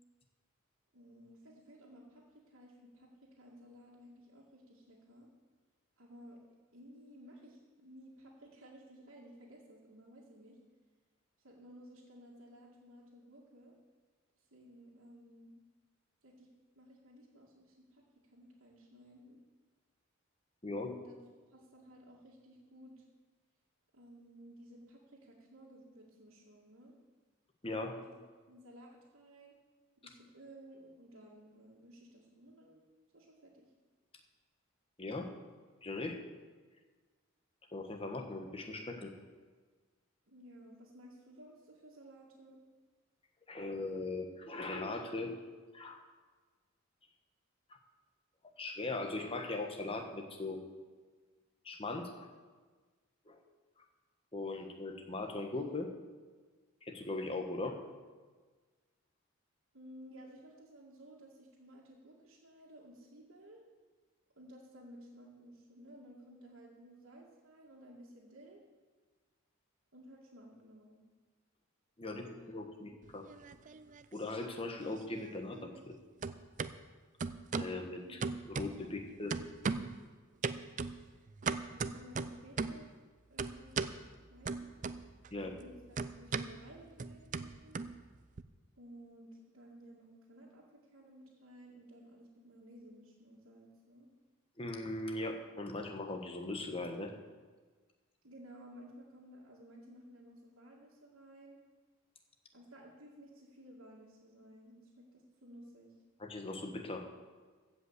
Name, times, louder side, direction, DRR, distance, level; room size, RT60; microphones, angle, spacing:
voice 1, 0.9-5.3 6.0-6.4 6.7-10.6 11.4-13.7 14.5-15.5 16.2-16.5 16.8-18.0 18.3-19.4 20.7-21.2 21.5-23.0 23.9-26.9 27.9-28.0 28.5-29.6 30.0-32.9 33.1-33.7 40.3-42.6 59.7-63.6 64.4-68.6 69.9-71.0 72.1-72.4 72.8-72.9 78.0-78.2 78.6-79.4 81.7-82.9 83.3-85.0 85.3-87.7 88.8-94.1 98.2-101.6 102.5-106.0, equal, 70° right, -6 dB, 2.1 m, -56 dB
voice 2, 27.6-28.0 35.0-35.3 35.8-36.1 37.7-39.1 43.5-45.4 45.7-46.0 47.7-47.8 48.6-50.6 51.6-52.3 53.3-53.4 53.8-53.9 54.3-55.9 56.8-57.8 72.0-73.2 74.1-75.9 77.5-78.2 78.5-79.5 85.3-85.5 94.6-97.1 106.2-107.1, left 2 dB, 25° left, 3 dB, 1.3 m, -39 dB
sound 1, 73.1-74.0 74.3-75.9 76.2-76.7 77.2-77.8 78.2-79.0 79.3-80.0 80.4-82.9 83.4-84.0 84.5-85.3 85.5-88.4, right 4 dB, 35° right, 0.4 m, -38 dB
15.0 x 5.6 x 8.0 m, 1.4 s
head